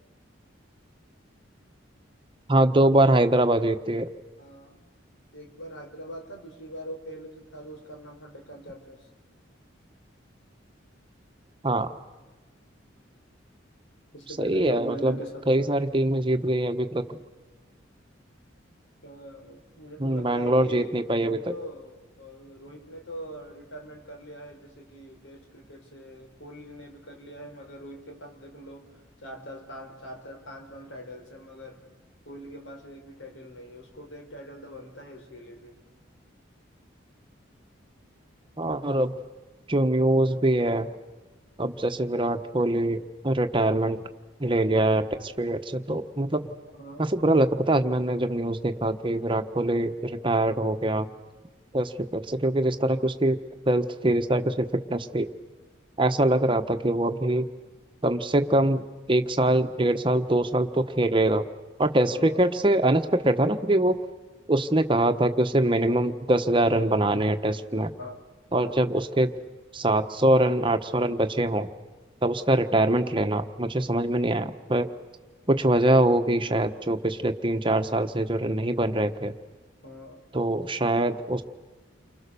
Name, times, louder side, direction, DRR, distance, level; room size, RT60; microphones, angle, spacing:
voice 1, 2.5-4.1 11.6-11.9 14.4-15.1 15.5-17.2 20.0-21.5 38.6-39.1 39.7-40.9 41.6-44.0 44.4-46.4 47.0-51.1 51.7-53.4 53.7-55.3 56.0-57.5 58.0-61.4 61.8-64.0 64.5-67.9 68.5-69.4 69.7-71.7 72.2-74.9 75.5-79.3 80.3-81.4, right 1 dB, 25° right, 7 dB, 1.2 m, -23 dB
voice 2, 4.4-4.8 5.3-9.1 14.1-15.7 19.0-28.9 29.2-31.9 32.2-35.7 46.8-47.1 62.1-63.3 68.0-68.2 68.6-69.0 76.5-76.7 79.8-80.3 80.7-80.8, equal, 75° left, 4 dB, 4.5 m, -42 dB
29.5 x 24.5 x 7.0 m, 1.2 s
head